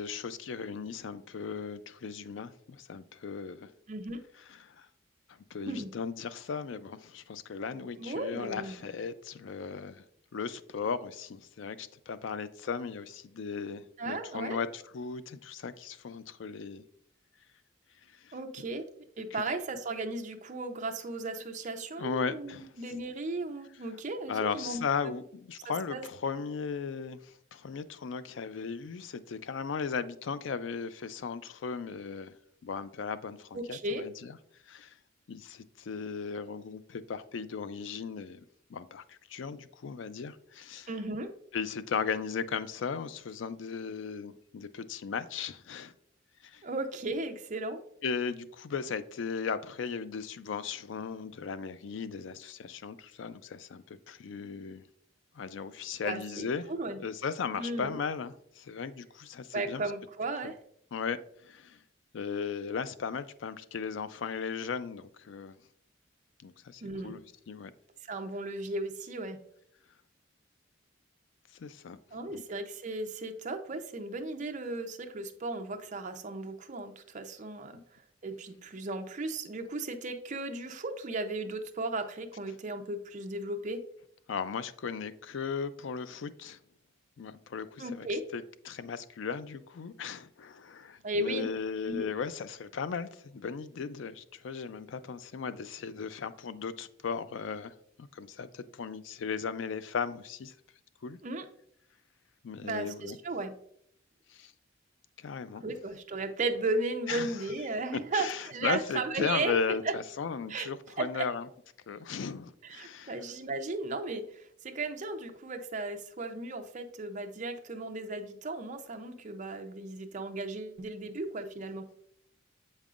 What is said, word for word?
Choses qui réunissent un peu tous les humains. Bah, c'est un peu Mmh mh. un peu évident de dire ça, mais bon, je pense que la nourriture, la Oui. fête, le le sport aussi. C'est vrai que je t'ai pas parlé de ça, mais il y a aussi des les Ah tournois ouais? de foot et tout ça qui se font entre les OK et que pareil, ça s'organise du coup grâce aux associations ouais. ou les mairies ou? OK, vas-y, Alors dis-moi en ça, plus, ou je ça crois se le passe? premier premier tournoi qu'il y avait eu, c'était carrément les habitants qui avaient fait ça entre eux, mais bon, un peu à la bonne franquette, on va OK. dire. Ils s'étaient regroupés par pays d'origine et bah, par culture, du coup, on va dire Mmh mh. et ils s'étaient organisés comme ça, en se faisant des des petits matchs OK, excellent. et du coup, bah, ça a été après, il y a eu des subventions de la mairie, des associations, tout ça, donc ça s'est un peu plus, on va dire, Bah, c'est officialisé cool, ouais. et ça, ça marche Mmh pas mh. mal, hein. C'est vrai que du coup, ça, c'est Bah, bien parce que comme tu quoi, peux ouais. ouais et là, c'est pas mal, tu peux impliquer les enfants et les jeunes, donc heu, donc ça, c'est cool Mmh. aussi, ouais. C'est un bon levier aussi, ouais. C'est ça. Non, mais c'est vrai que c'est c'est top, ouais, c'est une bonne idée le c'est vrai que le sport, on voit que ça rassemble beaucoup, hein, de toute façon, heu et puis de plus en plus. Du coup, c'était que du foot ou il y avait eu d'autres sports après qui ont été un peu plus développés? Alors moi, je connais que pour le foot. Bah, pour le coup, c'est vrai que OK. c'était q très masculin, du coup. Et oui. Mais ouais, ça serait pas mal, c'est une bonne idée de tu vois, j'ai même pas pensé, moi, d'essayer de faire pour d'autres sports, heu, comme ça, peut-être pour mixer les hommes et les femmes aussi, ça peut être cool. Mmh. Bah, Mais c'est ouais. sûr, ouais. Carrément. Oui, bah, je t'aurais peut-être donné une bonne idée, heu, si j'ai Ouais, à c'est clair, travailler. beh, de toute façon, on est toujours preneur, hein, parce que Bah, j'imagine. Non, mais c'est quand même bien, du coup, ouais, que ça soit venu, en fait, heu, bah, directement des habitants. Au moins, ça montre que, bah, ils étaient engagés dès le début, quoi, finalement.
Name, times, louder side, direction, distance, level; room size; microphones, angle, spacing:
voice 1, 0.0-3.7 4.6-4.9 5.5-10.0 10.3-16.8 18.1-18.4 19.3-19.4 22.0-22.7 24.3-32.4 32.6-34.4 34.7-34.9 35.3-38.4 38.7-40.9 41.5-45.9 46.4-46.6 48.0-54.8 55.3-56.7 57.0-59.8 60.4-60.5 60.9-61.2 61.4-61.8 62.1-65.6 66.4-67.2 67.5-67.7 71.6-72.0 72.3-72.4 84.3-86.6 87.2-88.1 88.3-100.5 101.0-101.2 102.4-103.2 104.3-104.5 105.2-105.6 107.1-107.4 108.1-111.5 111.9-113.2, left 6 dB, 70° left, 0.4 m, -36 dB
voice 2, 3.9-4.2 5.7-5.9 8.0-8.9 14.0-14.6 18.3-18.8 19.2-24.8 25.6-26.0 33.5-34.0 40.9-41.3 46.6-47.8 56.0-57.0 57.6-58.0 59.5-60.6 66.8-67.2 68.1-69.4 72.1-77.8 78.2-83.8 87.8-88.2 91.0-91.5 91.9-92.1 101.2-101.5 102.6-103.5 105.6-109.6 109.8-109.9 110.5-111.3 112.6-121.9, right 2 dB, 40° right, 0.6 m, -35 dB
7.5 x 5.3 x 2.4 m
head